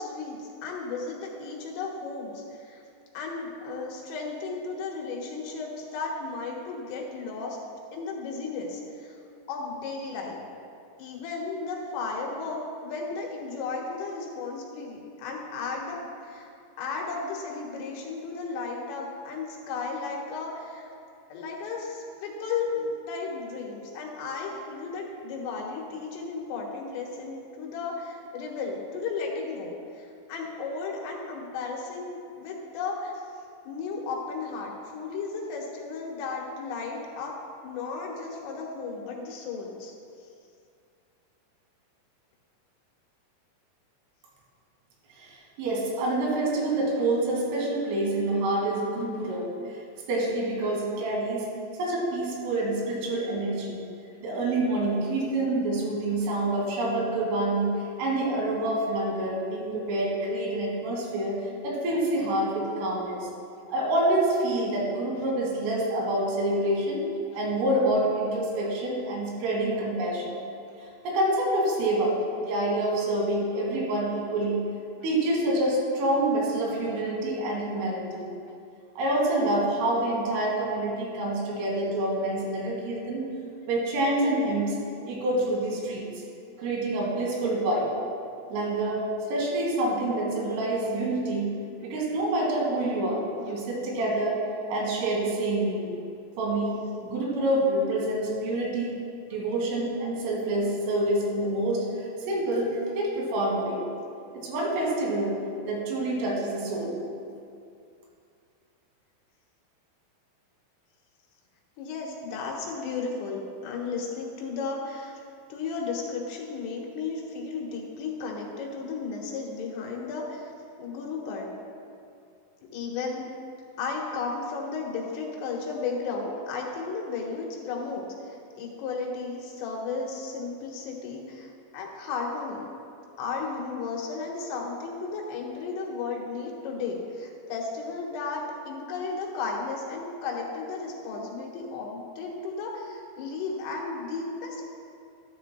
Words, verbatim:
streets and visit the each other homes and uh, strengthen to the relationships that might to get lost in the busyness of daily life. Even the firework when the enjoy to the responsibly and add the add of the celebration to the light up and sky like a like a speckle type dreams. And I feel that Diwali teach an important lesson to the rebel to the letting go and old and comparison with the new open heart truly is a festival that light up not just for the home but the souls. Yes, another festival that holds a special place in my heart is Gurpurab, especially because it carries such a peaceful and spiritual energy. The early morning kirtan, the soothing sound of Shabad Kurbani, and the aroma of langar being prepared create an atmosphere that fills the heart with calmness. I always feel that Gurpurab is less about celebration and more about introspection and spreading compassion. The concept of seva, the idea of serving everyone equally, teaches such a strong message of humility and humanity. I also love how the entire community comes together to organize Nagar Kirtan, where chants and hymns echo through the streets, creating a blissful vibe. Langar, especially, is something that symbolizes unity because no matter who you are, you sit together and share the same meal. For me, Guru Purab represents purity, devotion, and selfless service in the most simple yet profound way. It's one festival that truly touches the soul. Yes, that's a beautiful. And listening to the to your description make me feel deeply connected to the message behind the Guru Parv. Even I come from the different culture background, I think the value it promotes equality, service, simplicity, and harmony are universal and something to the entry the world need today. Festival that encourage the kindness and collective the responsibility often to the live and deepest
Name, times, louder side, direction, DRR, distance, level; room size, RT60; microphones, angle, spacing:
voice 1, 0.0-2.8 3.2-7.6 7.9-9.2 9.5-10.4 11.0-16.5 16.8-20.9 21.3-33.1 33.7-37.4 37.6-39.9 56.2-56.3 67.3-67.4 78.4-78.6 111.8-115.1 115.5-120.5 120.8-121.5 122.7-123.3 123.8-132.7 133.2-144.7, left 4 dB, 85° left, -1 dB, 4.0 m, -34 dB
voice 2, 45.2-49.5 50.1-51.5 51.8-53.8 54.2-57.7 58.0-61.4 61.6-63.3 63.7-67.0 67.3-70.4 71.0-74.6 75.0-78.3 79.0-83.3 83.7-84.8 85.1-86.1 86.6-87.9 88.5-89.0 89.3-91.5 91.8-94.4 94.7-95.9 96.4-99.0 99.3-101.8 102.3-103.8 104.3-105.4 105.7-107.0, right 1 dB, 90° right, -3 dB, 4.7 m, -27 dB
14.0 x 12.5 x 2.2 m, 2.4 s
omnidirectional pair, 5.6 m